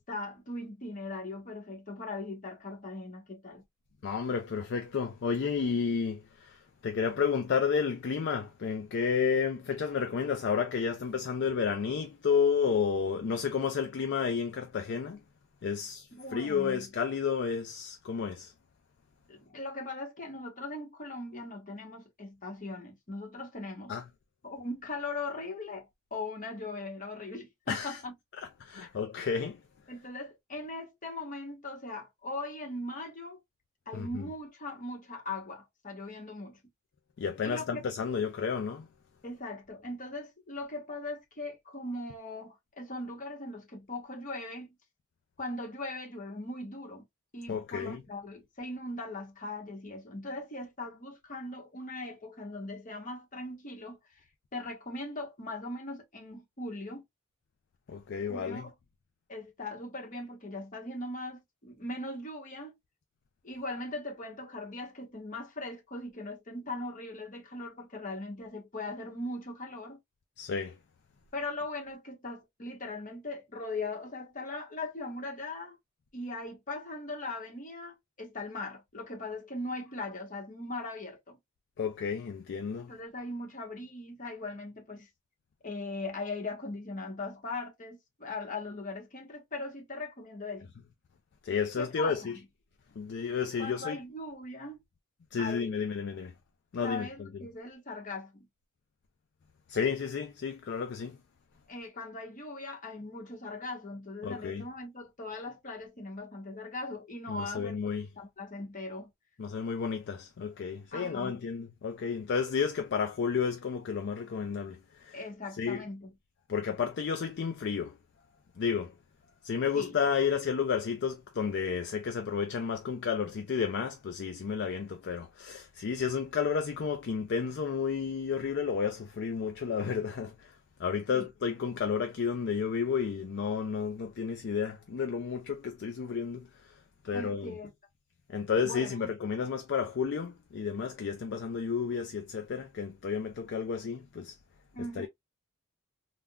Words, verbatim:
está tu itinerario perfecto para visitar Cartagena, ¿qué tal? No, hombre, perfecto. Oye, y te quería preguntar del clima. ¿En qué fechas me recomiendas? Ahora que ya está empezando el veranito, o no sé cómo es el clima ahí en Cartagena. ¿Es frío? Bueno, ¿Es cálido? ¿Es cómo es? lo que pasa es que nosotros en Colombia no tenemos estaciones. Nosotros tenemos Ah, o un calor horrible o una llovedera horrible. ok. Entonces, en este momento, o sea, hoy en mayo, hay Ujú. mucha, mucha agua. Está lloviendo mucho. Y Y apenas lo está que empezando, yo creo, ¿no? Exacto. Entonces, lo que pasa es que como son lugares en los que poco llueve, cuando llueve, llueve muy duro y Ok. por lo general se inundan las calles y eso. Entonces, si estás buscando una época en donde sea más tranquilo, te recomiendo más o menos en julio. Ok, vale. Julio está súper bien porque ya está haciendo más, menos lluvia. Igualmente te pueden tocar días que estén más frescos y que no estén tan horribles de calor porque realmente hace, puede hacer mucho calor. Sí. Pero lo bueno es que estás literalmente rodeado, o sea, está la, la ciudad murallada y ahí pasando la avenida está el mar. Lo que pasa es que no hay playa, o sea, es un mar abierto. Ok, entiendo. Entonces hay mucha brisa, igualmente pues eh, hay aire acondicionado en todas partes, a, a los lugares que entres, pero sí te recomiendo eso. Sí, eso ¿Qué te iba a pasa? decir. Te iba a decir, yo Cuando soy... hay lluvia, Sí, sí, dime, hay, dime, dime, dime. No, dime, ¿sabes lo que continúa. es el sargazo? Sí, sí, sí, sí, claro que sí. Eh, cuando hay lluvia hay mucho sargazo, entonces en Ok. este momento todas las playas tienen bastante sargazo y no No va se a ven ser pues muy... tan placentero. No se ven muy bonitas. Ok. Sí, no, Ajá, entiendo. Ok. Entonces dices que para julio es como que lo más recomendable. Sí, exactamente. porque aparte yo soy team frío. Digo, sí me Sí, gusta ir hacia lugarcitos donde sé que se aprovechan más con calorcito y demás, pues sí, sí me la aviento, pero sí, si es un calor así como que intenso, muy horrible, lo voy a sufrir mucho, la verdad. Ahorita sí, estoy con calor aquí donde yo vivo y no, no, no tienes idea de lo mucho que estoy sufriendo. Pero entiendo. entonces sí, si me Bueno, recomiendas más para julio y demás, que ya estén pasando lluvias y etcétera, que todavía me toque algo así, pues estaría. ujú.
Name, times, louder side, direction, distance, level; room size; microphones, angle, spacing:
voice 1, 0.0-3.6 16.1-16.9 19.3-23.9 24.4-28.1 28.8-28.9 29.9-33.4 33.9-36.6 37.4-37.8 39.2-44.8 45.4-47.0 47.3-54.2 54.5-57.0 58.3-58.7 59.3-62.7 63.4-70.0 71.3-75.8 76.1-81.4 82.9-85.1 85.6-90.7 91.8-92.3 93.6-94.8 95.4-95.9 96.8-98.5 101.7-107.7 108.2-109.1 110.9-111.4 115.1-116.1 119.7-119.9 131.1-131.3 137.1-137.7 138.6-139.0 144.7-145.1, left 2 dB, 35° left, 1.1 m, -39 dB
voice 2, 4.0-15.2 15.6-18.5 23.9-24.0 27.7-28.0 28.4-29.6 33.9-34.2 37.2-38.9 47.5-48.0 57.9-58.6 70.4-70.8 81.8-82.9 91.4-92.4 93.0-94.0 95.3-96.3 96.7-97.1 99.7-101.2 104.2-104.6 107.3-108.1 109.4-115.2 115.6-115.8 116.5-118.0 118.6-118.9 119.4-136.7 137.0-137.5 138.3-144.4 145.0-145.1, left 6 dB, 55° left, 0.4 m, -31 dB
3.5 x 2.2 x 2.2 m
head